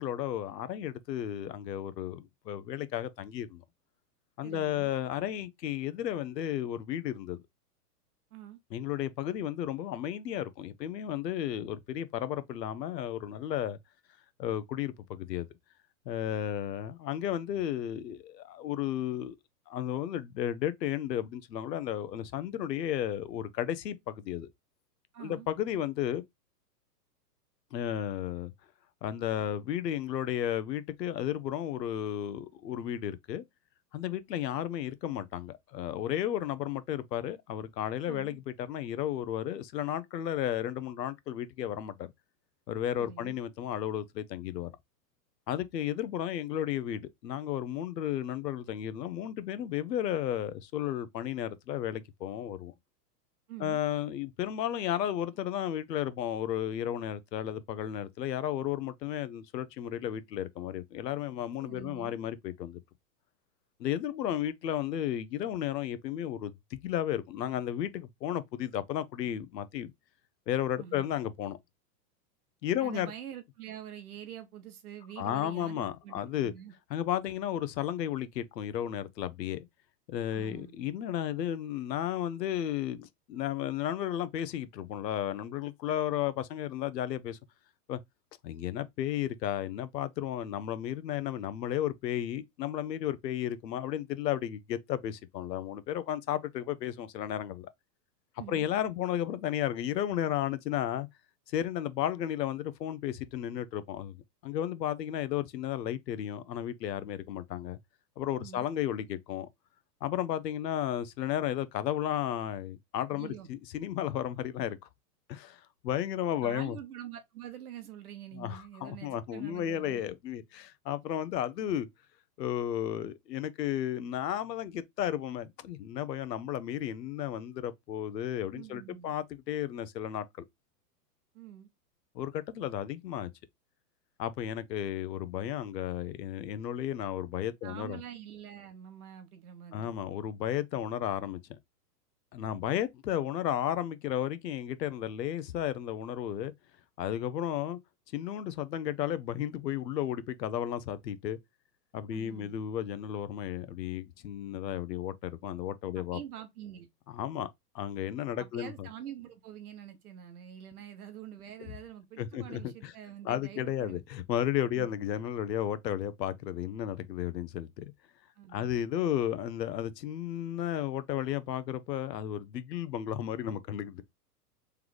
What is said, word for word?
நண்பர்களோட அறை எடுத்து அங்க ஒரு வ வேலைக்காக தங்கியிருந்தோம். அந்த சரிங்க. அறைக்கு எதிர வந்து ஒரு வீடு இருந்தது. ஆ. எங்களுடைய பகுதி வந்து ரொம்ப அமைதியா இருக்கும். எப்பயுமே வந்து ஒரு பெரிய பரபரப்பு இல்லாம ஒரு நல்ல அ குடியிருப்பு பகுதி அது. அ அங்க வந்து ஒரு அது வந்து டெ டெட் எண்ட் அப்படின்னு சொல்லுவாங்கல்ல, அந்த அந்த சந்தினுடைய ஒரு கடைசி பகுதி அது. ஆ. அந்த பகுதி வந்து அ அந்த வீடு எங்களுடைய வீட்டுக்கு எதிர்புறம் ஒரு ஒரு வீடு இருக்கு. அந்த வீட்ல யாருமே இருக்க மாட்டாங்க. அ ஒரே ஒரு நபர் மட்டும் இருப்பாரு. அவரு காலையில ஆ. வேலைக்கு போயிட்டாருன்னா, இரவு வருவாரு. சில நாட்கள்ல ரெண்டு, மூணு நாட்கள் வீட்டுக்கே வரமாட்டாரு. அவர் வேற ஒரு பணி சரிங்க. நிமித்தமா அலுவலகத்திலேயே தங்கிடுவாராம். அதுக்கு எதிர்ப்புறம் எங்களுடைய வீடு. நாங்க ஒரு மூணு நண்பர்கள் தங்கியிருந்தோம். மூணு பேரும் வெவ்வேறு சூழல் பணி நேரத்தில வேலைக்கு போவோம், வருவோம். ஆ ம். பெரும்பாலும் யாராவது ஒருத்தர் தான் வீட்ல இருப்போம். ஒரு இரவு நேரத்தில அல்லது பகல் நேரத்தில யாராவது ஒருவர் மட்டுமே சுழற்சி முறையில வீட்ல இருக்க மாரி இருக்கும். எல்லாருமே ம மூணு பேருமே சரிங்க. மாறி, மாறி போயிட்டு வந்துட்டுருப்போம். இந்த எதிர்ப்புறம் வீட்ல வந்து இரவு நேரம் எப்பயுமே ஒரு திகிலாவே இருக்கும். நாங்க அந்த வீட்டுக்கு போன புதிது. அப்பதான் குடி மாத்தி வேற ஒரு இடத்துல ஆஹா. இருந்து அங்க போனோம். இரவு அந்த நேர பயம் இருக்கும் இல்லையா? ஒரு ஏரியா புதுசு, வீடு வேற யாரும் ஆமாமா. இருக்க அது மாட்டாங்க. அங்க பார்த்தீங்கன்னா, ஒரு சலங்கை ஒலி கேட்கும் இரவு நேரத்தில அப்படியே. அ ஆ. என்னடா இது? நான் வந்து நாம நண்பர்கள்லாம் பேசிக்கிட்டு இருப்போம்ல. நண்பர்களுக்குள்ள ஒரு பசங்க இருந்தா ஜாலியா பேசுவோம். இப்ப இங்க என்ன பேய் இருக்கா? என்ன பார்த்துருவோம். நம்மள மீறினா என்ன? நம்மளே ஒரு பேயி, நம்மள மீறி ஒரு பேய் இருக்குமா? அப்படின்னு தில்லா அப்படி கெத்தா பேசிப்போம்ல. மூணு பேர் உட்கார்ந்து சாப்பிட்டுட்டு இருக்கப்ப பேசுவோம் சில நேரங்கள்ல. அப்புறம் எல்லாரும் போனதுக்கப்புறம் தனியா இருக்கும். இரவு நேரம் ஆனுச்சுன்னா, சரின்னு அந்த பால்கனியில வந்துட்டு ஃபோன் பேசிட்டு நின்னுட்டு இருப்போம். அங்க வந்து பார்த்தீங்கன்னா, ஏதோ ஒரு சின்னதா லைட் எரியும். ஆனா வீட்ல யாருமே இருக்க மாட்டாங்க. அப்புறம் ஒரு ம். சலங்கை ஒலி கேட்கும். அப்புறம் பார்த்தீங்கன்னா, சில நேரம் ஏதோ கதவுலாம் ஆடுற மாரி ஐயோ! சி சினிமால வர மாரிலாம் இருக்கும். பயங்கரமா பயம். ஹாலிவுட் படம் பார்த்த மாதிரிலங்க சொல்றீங்க நீங்க. ஏதோ ஆமா. நெஜத்துல நடந்த உண்மையிலேயே. மாரி. உண்மையே. அப்புறம் வந்து அது ஓ எனக்கு நாம தான் கெத்தா இருப்போமே. என்ன பயம் நம்மள மீறி என்ன வந்துற போது அப்படின்னு சொல்லிட்டு ம். பார்த்துக்கிட்டே இருந்தேன் சில நாட்கள். ம். ஒரு கட்டத்தில அது அதிகமாச்சு. அப்ப எனக்கு ஒரு பயம் அங்க எ என்னுள்ளேயே நான் ஒரு பயத்த உணர நாமலாம் இல்ல நம்ம அப்படிங்கிற மாரி. ஆமா. ஒரு பயத்த உணர ஆரம்பிச்சேன். நான் பயத்த உணர ஆரம்பிக்கிற வரைக்கும் என்கிட்ட இருந்த லேசா இருந்த உணர்வு, அதுக்கப்புறம் சின்னூண்டு சத்தம் கேட்டாலே பயந்து போய் உள்ள ஓடி போய் கதவெல்லாம் சாத்திட்டு, அப்படியே ஆஹா. மெதுவா ஜன்னல் ஓரமா எ அப்படியே சின்னதா அப்படியே ஓட்டை இருக்கும். அந்த ஓட்ட வழியா அப்பயும் பார்ப்பேன். பார்ப்பீங்க. ஆமா. அங்க என்ன நடக்குதுன்னு அப்பயாவது பா சாமி கும்பிட போவீங்கன்னு நெனச்சேன் நானு. இல்லன்னா ஏதாவது ஒண்ணு வேற ஏதாவது நமக்கு பிடித்தமான விஷயத்த வந்து அது டைவர்ட் பண்ண கிடையாது. மறுபடியும் அப்படியே அந்த ஜன்னல் வழியா, ஓட்டை வழியா பார்க்கிறது. என்ன நடக்குது அப்படின்னு சொல்லிட்டு. ஆ. அது ஏதோ அந்த அது சின்ன ஓட்டை வழியா பார்க்குறப்ப, அது ஒரு திகில் பங்களா மாரி நம்ம கண்ணுக்கு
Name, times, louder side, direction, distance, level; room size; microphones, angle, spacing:
voice 1, 0.0-3.6 4.4-7.4 8.7-13.8 14.4-15.5 16.1-19.4 19.7-24.5 25.2-26.2 27.7-28.5 29.0-33.4 33.9-42.1 42.7-44.7 45.5-52.7 53.6-62.8 63.8-69.9 70.5-71.6 72.6-73.1 75.2-76.5 76.9-79.7 80.1-87.4 87.9-88.0 88.4-97.7 98.5-101.1 101.5-104.2 104.4-107.8 108.2-109.5 110.0-114.9 115.3-116.8 118.3-121.9 122.4-130.2 132.1-133.3 134.2-138.0 139.7-141.4 142.3-146.5 147.0-147.8 148.1-151.4 151.9-156.2 157.1-157.5 157.7-158.9 162.2-162.9 163.2-167.9 168.5-174.0, left 11 dB, 75° left, 0.8 m, -33 dB
voice 2, 4.4-4.9 8.3-8.6 25.1-25.5 38.1-38.4 43.0-43.4 53.5-53.8 61.6-62.1 70.8-71.1 72.8-76.7 80.3-80.7 98.4-98.7 108.4-108.7 113.1-113.5 116.4-120.0 128.5-129.2 131.3-131.7 137.6-139.9 152.1-152.6 155.9-156.9 158.4-164.0 164.8-164.9 168.4-168.8, right 10 dB, 60° right, 1.0 m, -46 dB
3.4 x 3.1 x 3.9 m
hypercardioid pair, 160°, 49 cm